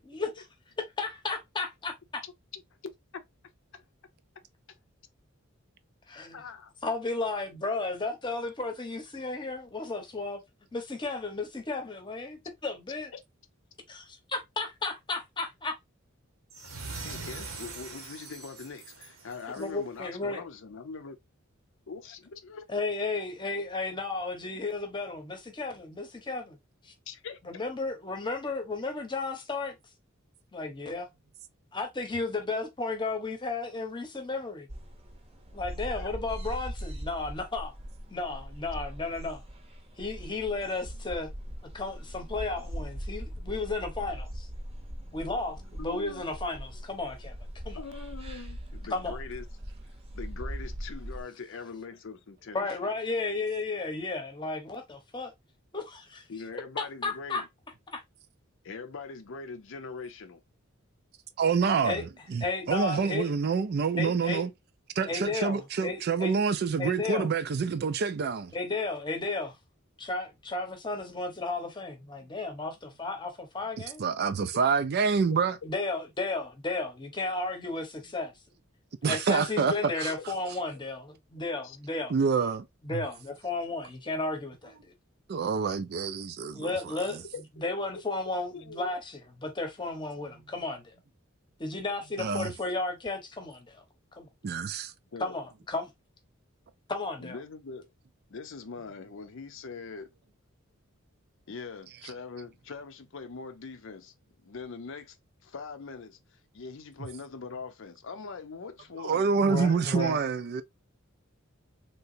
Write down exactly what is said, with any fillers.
I'll be like, bro, is that the only person you see in here? What's up, Swab? Mister Kevin, Mister Kevin, man. The bitch. What, what you think about the Knicks? I, I remember when I, when I was in, I remember. Hey, hey, hey, hey, no, O G, here's a better one. Mister Kevin, Mister Kevin. Remember, remember, remember John Starks? Like, yeah. I think he was the best point guard we've had in recent memory. Like, damn, what about Bronson? No, no, no, no, no, no, no. He he led us to a, some playoff wins. He we was in the finals. We lost, but we was in the finals. Come on, Kevin. Come on. The Come greatest, on. the greatest two guard to ever lace up some tennis. Right, right, yeah, yeah, yeah, yeah, yeah. Like, what the fuck? You know, everybody's great. Everybody's great is generational. Oh no! Hey, hey, oh, no, hey, no, no, hey, no, no, hey, no. Tre- hey, Tre- Trevor, Tre- hey, Trevor hey, Lawrence is a hey, great Dale. quarterback because he can throw check down. Hey Dale, hey Dale. Tra- Travis Hunter is going to the Hall of Fame. Like, damn, after five, after five games. After five games, bro. Dale, Dale, Dale. You can't argue with success. And since he's been there, they're four and one. Dale, Dale, Dale. Yeah. Dale, they're four and one. You can't argue with that, dude. Oh my God! Let, let, they wasn't four and one last year, but they're four and one with him. Come on, Dale. Did you not see the forty-four uh, yard catch? Come on, Dale. Come on. Yes. Come on. Come. Come on, Dale. This is the, this is mine. When he said, "Yeah, Travis, Travis should play more defense." Then the next five minutes, yeah, he should play nothing but offense. I'm like, which one? Which one?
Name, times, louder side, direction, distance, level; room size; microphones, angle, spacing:
voice 1, 0.1-0.4 0.8-2.2 6.1-6.4 6.8-10.4 10.7-13.1 13.9-15.8 19.6-20.4 22.7-26.6 26.8-26.9 27.5-29.7 30.5-31.1 31.7-34.7 35.5-37.7 38.1-39.4 40.0-41.3 41.7-44.5 45.1-47.3 47.6-47.8 48.9-49.2 52.5-55.3 55.7-56.2 56.8-57.4 57.9-58.0 61.8-62.0 62.4-63.3 64.0-64.4 65.1-66.3 66.8-67.3 68.5-69.5 70.0-74.0 75.6-78.3 79.1-82.1 82.8-84.9 86.5-87.2 87.6-90.8 91.6-93.8 94.1-94.2 95.2-95.8 96.9-97.4 109.4-110.2, left 3 dB, 25° left, 0.8 m, -33 dB
voice 2, 2.5-3.2 3.7-3.8 6.3-6.7 13.1-13.2 17.0-21.2 21.9-22.7 27.1-27.6 35.9-36.1 45.8-46.2 47.7-49.5 50.1-52.9 56.3-57.5 58.6-60.4 79.4-80.5 81.6-81.8 87.3-87.4 87.9-88.0 88.5-89.0 95.1-95.4 97.2-97.9 98.3-100.1 101.5-104.1 104.4-105.2 105.4-109.3 109.6-110.2, left 4 dB, 65° left, 0.6 m, -42 dB
sound 1, 16.5-19.8, right 4 dB, 90° right, 1.1 m, -42 dB
sound 2, 34.7-51.2, equal, 30° right, 0.8 m, -40 dB
voice 3, 61.4-64.5 65.0-68.5 74.0-75.6 79.0-80.1 82.1-83.0 85.3-86.9 92.2-92.5 94.4-94.9 109.0-110.6, right 5 dB, 50° right, 0.4 m, -27 dB
3.3 x 2.9 x 2.6 m
head